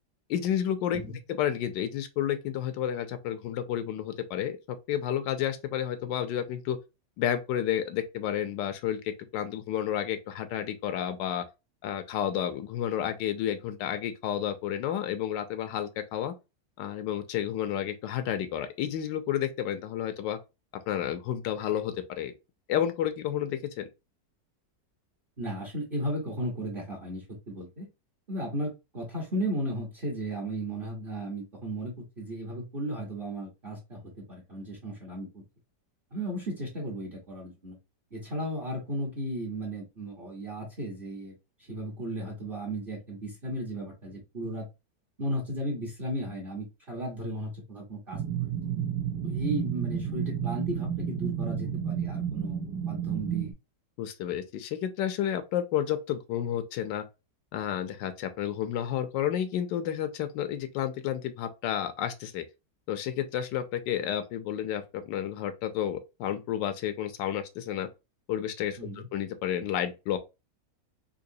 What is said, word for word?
এই জিনিসগুলো করে দেখতে পারেন কিন্তু। এই জিনিস করলে কিন্তু হয়তোবা দেখা যাচ্ছে আপনার ঘুমটা পরিপূর্ণ হতে পারে। সবথেকে ভালো কাজে আসতে পারে হয়তোবা যদি আপনি একটু ব্যায়াম করে দে দেখতে পারেন বা শরীরকে একটু ক্লান্ত ঘুমানোর আগে একটু হাঁটাহাঁটি করা বা আ খাওয়া-দাওয়া ঘুমানোর আগে দুই এক ঘন্টা আগেই খাওয়া-দাওয়া করে নেওয়া এবং রাতের বেলা হালকা খাওয়া আ এবং হচ্ছে ঘুমানোর আগে একটু হাঁটাহাঁটি করা। এই জিনিসগুলো করে দেখতে পারেন। তাহলে হয়তোবা আপনার আ ঘুমটা ভালো হতে পারে। এমন করে কি কখনো দেখেছেন? না, আসলে এভাবে কখনো করে দেখা হয়নি সত্যি বলতে। তবে আপনার কথা শুনে মনে হচ্ছে যে আমি মনে হয় আ আমি তখন মনে করছি যে এভাবে করলে হয়তোবা আমার কাজটা হতে পারে। কারণ যে সমস্যাটা আমি পড়ছি। আমি অবশ্যই চেষ্টা করব এটা করার জন্য। এছাড়াও আর কোনো কি মানে উম অ ইয়া আছে যে সেভাবে করলে হয়তোবা আমি যে একটা বিশ্রামের যে ব্যাপারটা যে পুরো রাত মনে হচ্ছে যে আমি বিশ্রামই হয় না। আমি সারারাত ধরে মনে হচ্ছে কোথাও কোনো কাজ করেছি। তো এই মানে শরীরের ক্লান্তি ভাবটা কি দূর করা যেতে পারে আর কোনো মাধ্যম দিয়ে? বুঝতে পেরেছি। সেক্ষেত্রে আসলে আপনার পর্যাপ্ত ঘুম হচ্ছে না। আ দেখা যাচ্ছে আপনার ঘুম না হওয়ার কারণেই কিন্তু দেখা যাচ্ছে আপনার এই যে ক্লান্তি, ক্লান্তি ভাবটা আসতেছে। তো সেক্ষেত্রে আসলে আপনাকে আ আপনি বললেন যে আপনি আপনার ঘরটা তো সাউন্ড প্রুফ আছে, কোন সাউন্ড আসতেছে না। পরিবেশটাকে হুম, সুন্দর করে নিতে পারেন, লাইট ব্লক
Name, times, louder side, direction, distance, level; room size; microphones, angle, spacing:
voice 1, 0.3-1.0 1.4-4.6 4.9-6.8 7.2-11.4 11.8-16.3 16.8-20.4 20.7-22.3 22.7-23.8 54.0-57.0 57.5-62.4 62.9-67.9 68.3-70.2, left 10 dB, 85° left, 1.2 m, -31 dB
voice 2, 25.4-27.9 28.3-35.4 36.1-37.8 38.1-44.7 45.2-48.5 49.2-53.5 68.8-69.1, right 1 dB, 40° right, 1.0 m, -35 dB
sound 1, 48.1-53.5, right 8 dB, 70° right, 1.2 m, -31 dB
3.9 x 2.7 x 2.6 m
omnidirectional pair, 1.9 m